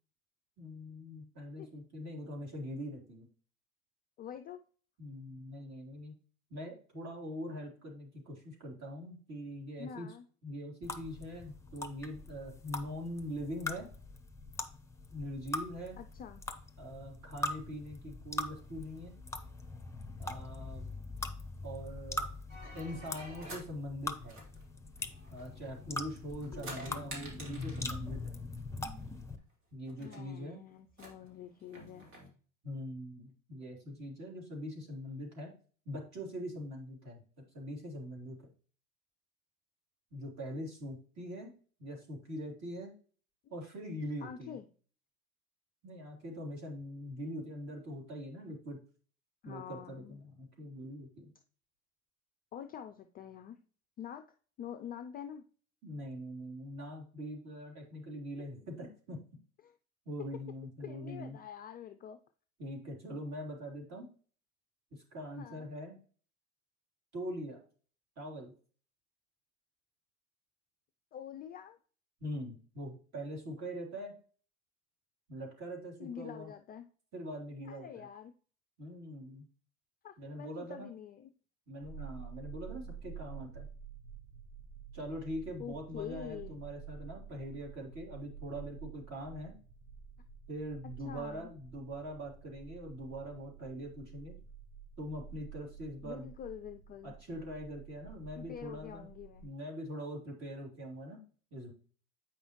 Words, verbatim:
हम्म, पहले सूट के नहीं, वो तो हमेशा गीली रहती है। वही तो। हम्म, नहीं नहीं नहीं नहीं, मैं थोड़ा और हेल्प करने की कोशिश करता हूँ कि ये ऐसी हाँ। ये ऐसी चीज है, तो ये नॉन लिविंग है, निर्जीव है। अच्छा। अ, खाने पीने की कोई वस्तु नहीं है। अ, और इंसानों से संबंधित है। अ, चाहे पुरुष हो चाहे महिला हो, सभी से संबंधित है ये जो चीज है। ऐसी कौन सी चीज है? हम्म, ये ऐसी चीज है जो सभी से संबंधित है, बच्चों से भी संबंधित है, पर सभी से संबंधित है, जो पहले सूखती है या सूखी रहती है और फिर गीली होती है। आंखें। नहीं, आंखें तो हमेशा गीली होती है, अंदर तो होता ही है ना लिक्विड, फ्लो करता रहता हाँ। है, आंखें गीली होती है। और क्या हो सकता है यार? नाक। नो, नाक बहना। नहीं नहीं नहीं नहीं, नाक भी टेक्निकली गीला ही रहता है। वो भी नहीं आंसर, फिर वो भी नहीं नहीं। बता यार मेरे को। ठीक है, चलो मैं बता देता हूँ। इसका आंसर हाँ। है तौलिया, टॉवल। तौलिया। हम्म, वो पहले सूखा ही रहता है, लटका रहता है सूखा गीला हो हुआ, जाता है। फिर बाद में गीला अरे होता है। यार। हम्म, हाँ, मैंने मैंने बोला था सोचा भी ना, नहीं है। मैंने हाँ मैंने बोला था ना सबके काम आता है। चलो ठीक है, बहुत ओके। मजा आया तुम्हारे साथ ना पहेलियां करके। अभी थोड़ा मेरे को कोई काम है, फिर अच्छा। दोबारा दोबारा बात करेंगे और दोबारा बहुत पहेलियां पूछेंगे। तुम अपनी तरफ से इस बार बिल्कुल बिल्कुल। अच्छे ट्राई करके है ना, मैं भी प्रिपेयर थोड़ा होके सा आऊंगी मैं। मैं भी थोड़ा और प्रिपेयर होके आऊंगा ना इस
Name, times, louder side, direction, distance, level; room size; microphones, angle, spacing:
voice 1, 0.6-3.3 5.0-6.2 6.5-10.1 10.4-13.9 15.1-16.0 16.8-19.2 20.2-20.9 21.6-22.3 22.7-24.4 25.3-28.3 29.7-30.6 32.6-35.5 35.9-37.2 37.5-38.4 40.1-41.5 41.8-42.9 43.5-44.6 45.8-48.8 49.4-51.3 55.8-59.2 60.1-61.4 62.6-64.1 64.9-66.0 67.1-67.6 68.2-68.5 72.2-74.1 75.3-76.5 77.1-78.1 78.8-79.5 80.2-80.9 81.7-83.7 84.9-89.5 90.5-94.4 95.0-96.3 97.0-99.1 99.4-101.2 101.5-101.7, equal, 40° right, 3.5 m, -43 dB
voice 2, 4.2-4.6 9.8-10.2 16.0-16.4 30.0-32.1 44.2-44.7 49.4-50.2 52.5-53.6 54.0-55.5 59.6-59.7 60.8-62.2 65.4-65.7 71.1-71.8 76.0-76.9 77.7-78.4 80.0-81.3 85.6-86.7 91.0-91.5 96.0-97.2 98.4-99.5, left 9 dB, 20° left, 0.4 m, -46 dB
sound 1, 10.8-29.4, left 2 dB, 5° left, 0.8 m, -42 dB
sound 2, 22.5-23.7 24.3-25.9 26.3-27.9 29.1-29.2 29.4-29.5 29.9-30.2 30.9-32.3, right 1 dB, 65° right, 3.4 m, -49 dB
sound 3, 81.8-99.5, right 6 dB, 80° right, 3.5 m, -50 dB
8.7 x 5.4 x 3.0 m
figure-of-eight pair, 75°, 44 cm